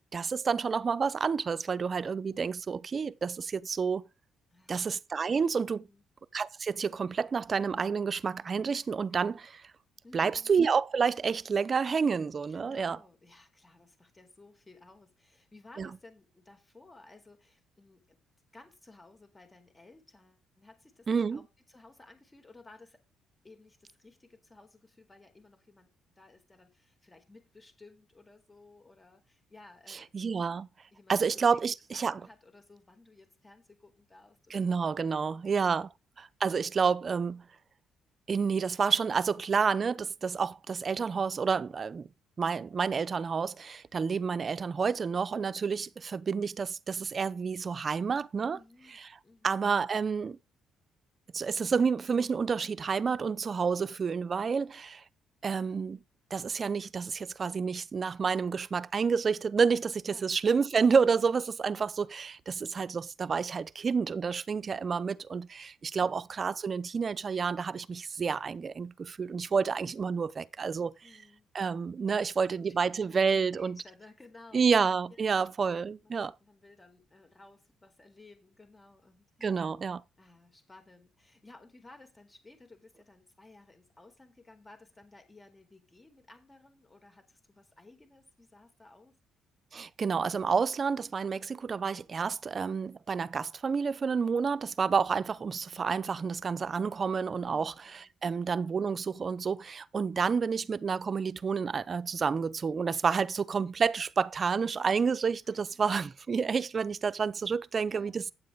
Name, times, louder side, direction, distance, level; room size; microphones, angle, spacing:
voice 1, 0.0-4.0 4.7-5.8 6.3-9.6 10.1-13.0 15.8-15.9 21.1-21.4 29.9-30.7 31.1-32.2 34.5-35.9 36.2-37.4 38.3-42.1 42.4-48.6 49.4-50.4 51.3-55.0 55.4-56.0 56.3-70.9 71.5-73.8 74.5-76.3 79.4-80.0 89.7-97.7 98.2-108.2, right 5 dB, 40° right, 0.7 m, -29 dB
voice 2, 10.0-10.5 12.5-18.2 18.5-21.4 21.7-23.0 23.4-30.3 30.9-31.6 31.9-34.6 35.0-35.4 48.5-49.6 60.1-60.2 66.0-66.3 69.5-69.9 71.0-71.5 72.0-73.1 73.3-74.6 75.1-75.5 76.0-79.8 80.2-89.2 97.5-98.1 100.4-100.7 105.4-105.8 107.9-108.2, left 2 dB, 20° left, 4.0 m, -57 dB
9.5 x 7.6 x 5.1 m
supercardioid pair, 75°, 0 cm